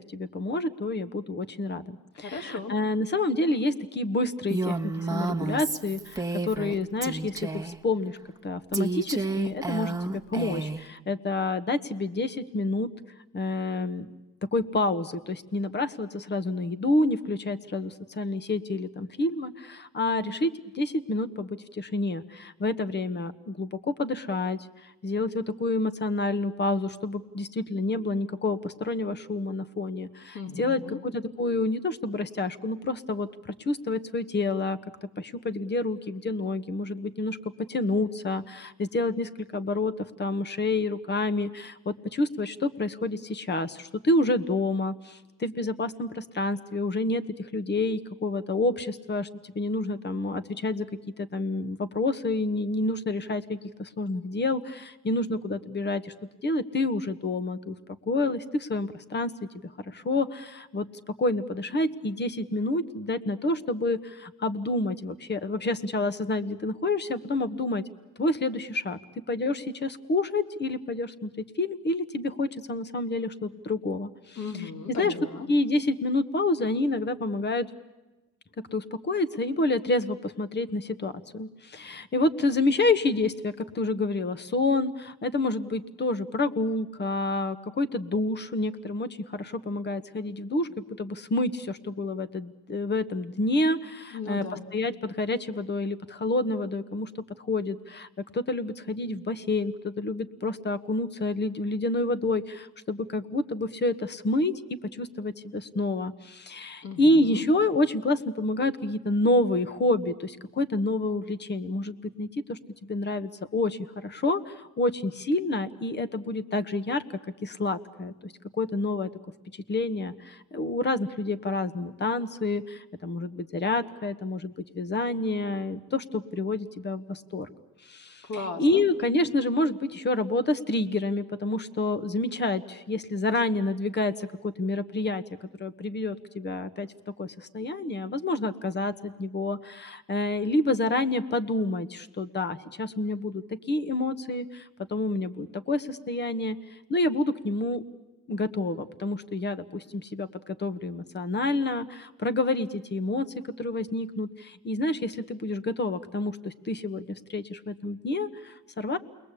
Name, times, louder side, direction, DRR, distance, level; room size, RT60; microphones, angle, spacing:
voice 1, 0.0-12.9 13.3-14.1 14.5-33.3 33.6-34.8 35.2-37.4 37.7-50.9 51.2-56.1 56.4-57.7 58.1-59.3 59.9-60.9 61.2-67.8 68.2-69.0 69.3-71.3 71.6-74.4 74.9-75.2 75.5-77.7 78.7-90.7 91.0-94.4 94.7-97.1 97.4-98.1 98.3-117.0 117.4-119.1 119.5-127.5 127.9-128.3 128.6-135.2 135.6-136.9 137.2-146.6 146.9-147.8 148.3-153.3 153.6-159.0, left 2 dB, 35° left, 13 dB, 1.4 m, -28 dB
voice 2, 2.2-2.7 30.3-31.0 74.4-75.5 94.1-94.6 106.8-107.4 128.3-128.8, left 4 dB, 60° left, 3 dB, 3.7 m, -36 dB
Female speech woman speaking, 4.5-6.8 7.0-7.8 8.7-10.9, right 3 dB, 10° right, 1.3 m, -31 dB
29.0 x 21.5 x 8.4 m, 1.1 s
cardioid pair, 90°, 30 cm